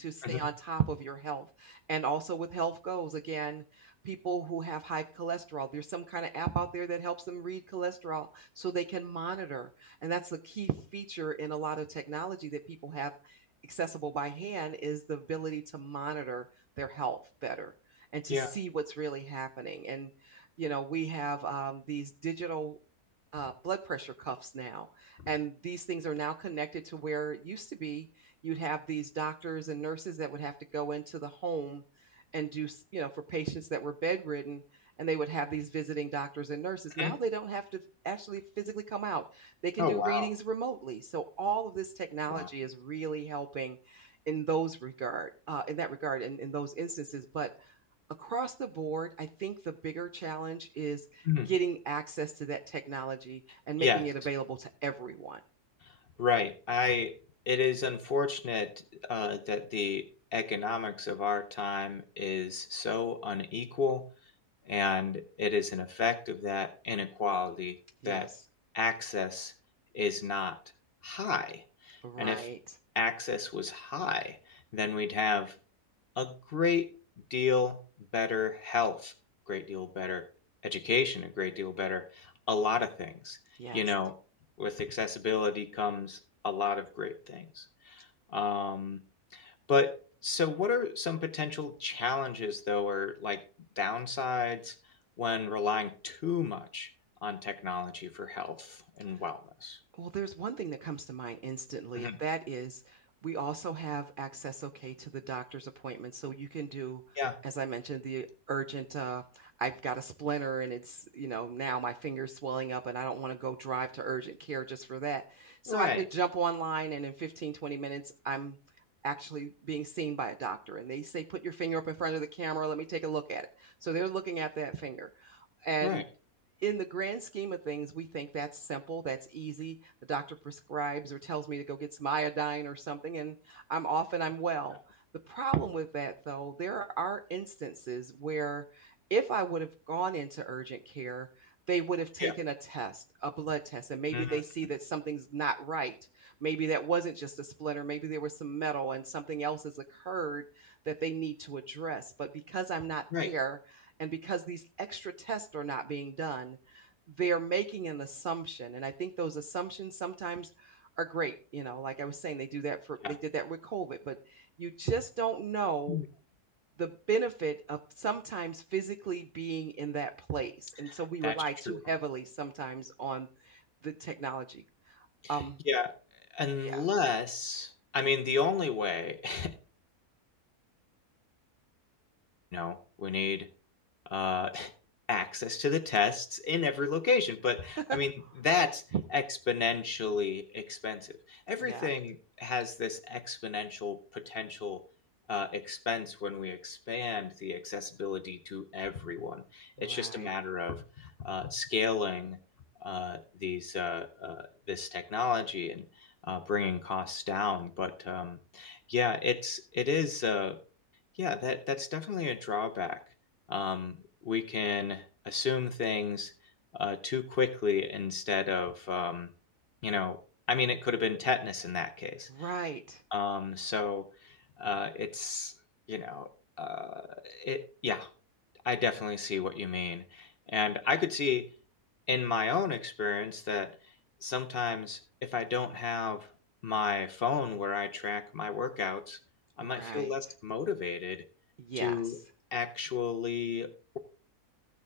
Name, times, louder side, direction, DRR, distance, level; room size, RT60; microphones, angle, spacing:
voice 1, 0.0-16.4 16.8-22.8 23.3-47.8 48.2-55.4 68.0-68.4 72.0-72.6 83.6-83.8 99.2-99.3 99.9-118.6 119.0-126.0 126.6-156.9 157.2-166.0 166.8-175.6 176.6-176.8 187.9-188.0 188.9-189.0 191.6-191.9 199.8-200.3 222.3-223.0 239.6-240.1 241.6-242.2, right 6 dB, 75° right, 9 dB, 0.4 m, -35 dB
voice 2, 39.8-40.3 42.4-42.5 51.3-51.5 53.8-54.0 56.2-57.1 57.5-58.7 59.0-64.0 64.7-67.8 68.0-68.3 68.7-69.5 69.9-70.6 71.0-72.5 72.9-75.6 76.2-76.9 77.3-77.8 78.1-79.1 79.5-80.2 80.6-83.4 83.7-84.1 84.6-89.0 89.3-89.9 90.2-93.4 93.8-94.8 95.2-96.9 97.2-99.8 101.9-102.2 107.2-107.4 115.7-116.0 125.8-126.0 142.2-142.3 144.1-144.4 153.1-153.3 163.0-163.1 165.9-166.0 170.9-171.4 171.7-171.8 175.2-175.9 176.3-179.5 182.5-183.5 184.1-184.7 185.1-188.1 188.4-188.8 189.1-194.8 195.3-202.4 202.8-210.6 211.2-213.0 213.5-214.0 214.2-216.3 216.7-219.3 219.8-220.2 220.5-222.5 223.1-225.5 225.9-226.3 226.6-228.1 228.6-231.5 232.1-233.7 234.2-236.3 236.6-239.2 239.6-241.2 241.8-242.2 242.5-244.0, left 5 dB, 55° left, 9 dB, 0.7 m, -32 dB
15.0 x 6.6 x 3.6 m, 0.38 s
omnidirectional pair, 1.6 m